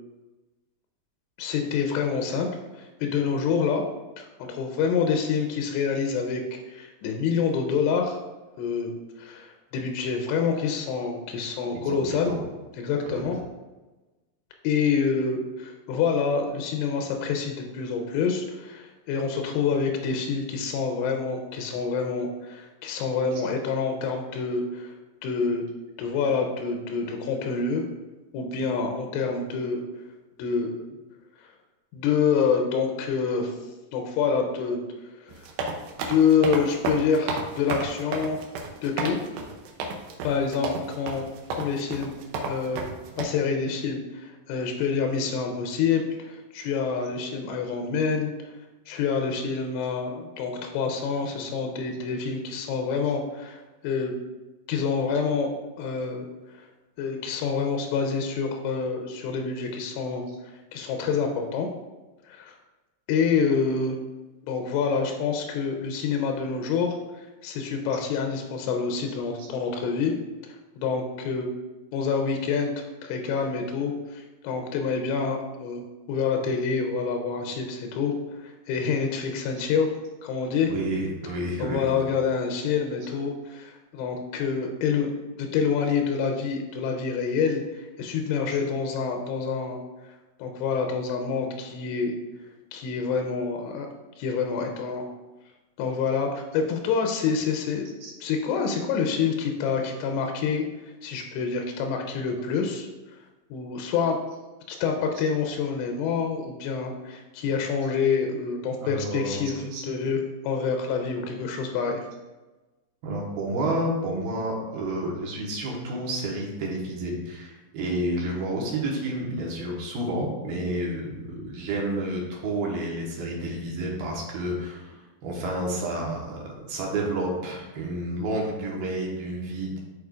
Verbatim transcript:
C'était vraiment simple. Mais de nos jours, là, on trouve vraiment des films qui se réalisent avec des millions de dollars, euh, des budgets vraiment qui sont, qui sont colossales, exactement. Et euh, voilà, le cinéma s'apprécie de plus en plus et on se trouve avec des films qui sont vraiment, qui sont vraiment, qui sont vraiment étonnants en termes de, de, de, voilà, de, de, de contenu ou bien en termes de, de, de euh, donc, euh, donc voilà, de, de, je peux dire, de l'action, de tout. Par exemple, quand, comme les films, euh, la série des films, euh, je peux dire Mission Impossible, tu as le film Iron Man, tu as le film euh, donc trois cents, ce sont des, des films qui sont vraiment, euh, qui ont vraiment, euh, euh, qui sont vraiment basés sur, euh, sur des budgets qui sont, qui sont très importants. Et euh, donc voilà, je pense que le cinéma de nos jours, c'est une partie indispensable aussi de notre- dans notre vie. Donc, euh, dans un week-end très calme et tout, donc t'aimerais bien euh, ouvrir la télé, voilà, voir un chips et tout, et Netflix and chill, comme on dit. Oui, oui, Donc oui. voilà, regarder un film et tout. Donc, euh, et le- de t'éloigner de la vie, de la vie réelle et submerger dans un, dans un, donc voilà, dans un monde qui est, qui est vraiment, euh, qui est vraiment étonnant. Donc voilà. Et pour toi, c'est, c'est, c'est, c'est quoi, c'est quoi le film qui t'a, qui t'a marqué, si je peux dire, qui t'a marqué le plus, ou soit qui t'a impacté émotionnellement, ou bien qui a changé euh, ton perspective Alors, de vue envers la vie ou quelque chose pareil. alors pour moi, pour moi, euh, je suis surtout série télévisée. Et je vois aussi de films, bien sûr, souvent, mais euh, j'aime euh, trop les, les séries télévisées parce que, enfin, ça, ça développe une longue durée d'une vie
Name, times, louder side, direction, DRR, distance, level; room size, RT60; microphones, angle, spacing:
voice 1, 1.4-2.5 2.7-3.8 4.2-8.2 8.6-12.3 12.8-13.4 14.6-24.9 25.2-25.6 26.0-27.8 28.3-29.8 30.4-30.8 31.4-31.5 31.9-33.5 33.9-34.8 35.2-35.5 36.1-38.4 38.8-39.2 40.2-41.2 41.6-42.1 42.5-42.9 43.2-48.3 48.9-54.1 54.7-56.3 56.5-56.7 57.0-60.3 60.7-61.7 62.3-62.5 63.1-64.0 64.4-70.1 70.8-71.5 71.9-78.1 78.4-79.9 80.2-80.7 81.6-85.1 85.4-89.8 90.4-92.2 92.7-93.9 94.2-95.1 95.8-97.9 98.2-102.9 103.5-104.2 104.7-112.0, left 5 dB, 90° left, 3 dB, 2.9 m, -27 dB
voice 2, 11.7-12.4 13.1-13.2 23.3-23.4 69.4-69.5 79.6-79.7 80.7-82.0 98.0-98.1 108.8-109.8 113.0-124.9 125.2-129.8, right 1 dB, 65° right, -2 dB, 2.7 m, -30 dB
sound 1, 35.3-43.3, right 3 dB, 85° right, 2.9 m, -32 dB
11.5 x 4.4 x 2.4 m, 1.2 s
omnidirectional pair, 5.0 m